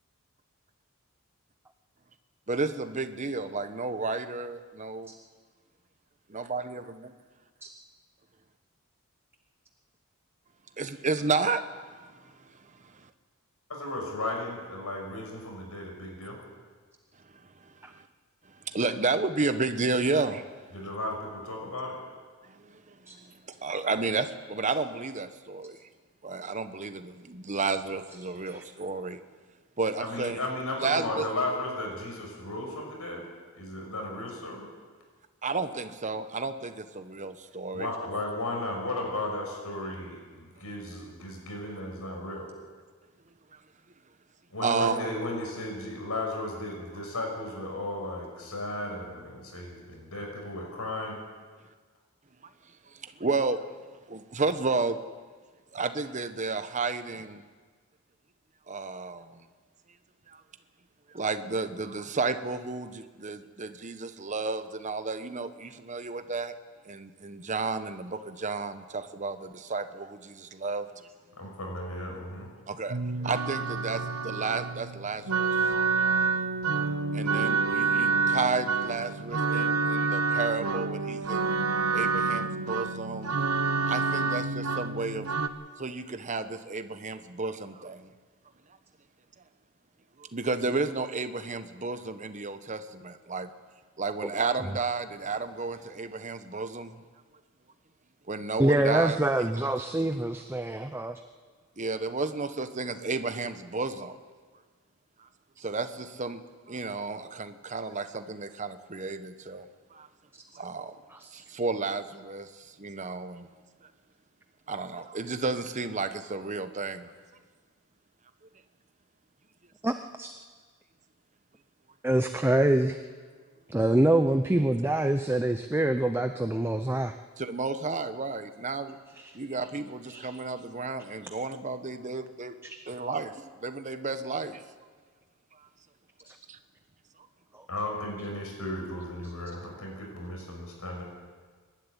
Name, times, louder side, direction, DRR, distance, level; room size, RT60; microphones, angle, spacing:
voice 1, 2.5-5.1 6.3-7.1 10.8-12.1 12.4-13.1 17.6-18.0 18.5-20.4 22.4-25.8 26.2-29.2 29.8-30.4 30.8-31.3 35.4-37.9 44.6-45.1 52.9-53.7 54.1-55.0 55.7-57.4 58.7-59.4 60.3-60.4 61.1-66.5 66.8-70.9 72.7-75.6 77.1-81.6 81.9-83.4 83.8-85.3 85.8-88.1 90.2-93.5 94.0-97.0 98.3-99.7 101.8-104.1 105.2-105.3 105.6-106.4 106.7-109.7 109.9-110.1 110.5-111.0 111.3-113.5 114.7-117.1 127.4-129.0 129.3-132.5 132.9-134.6 136.5-136.6, right 3 dB, 35° right, 10 dB, 1.1 m, -32 dB
voice 2, 13.7-16.4 20.7-22.0 30.0-33.2 33.5-34.7 37.7-42.5 44.5-51.2 71.4-72.5 137.7-141.0, left 1 dB, 85° left, 1 dB, 6.2 m, -35 dB
sound 1, 72.9-85.5, right 4 dB, 85° right, 1.1 m, -28 dB
voice 3, 98.6-101.2 111.1-111.4 119.8-120.3 122.0-123.0 123.7-127.1 129.2-129.3 130.1-130.3 132.6-132.8 136.3-136.4, right 1 dB, 10° right, 7 dB, 0.6 m, -26 dB
23.0 x 12.0 x 10.0 m, 1.5 s
head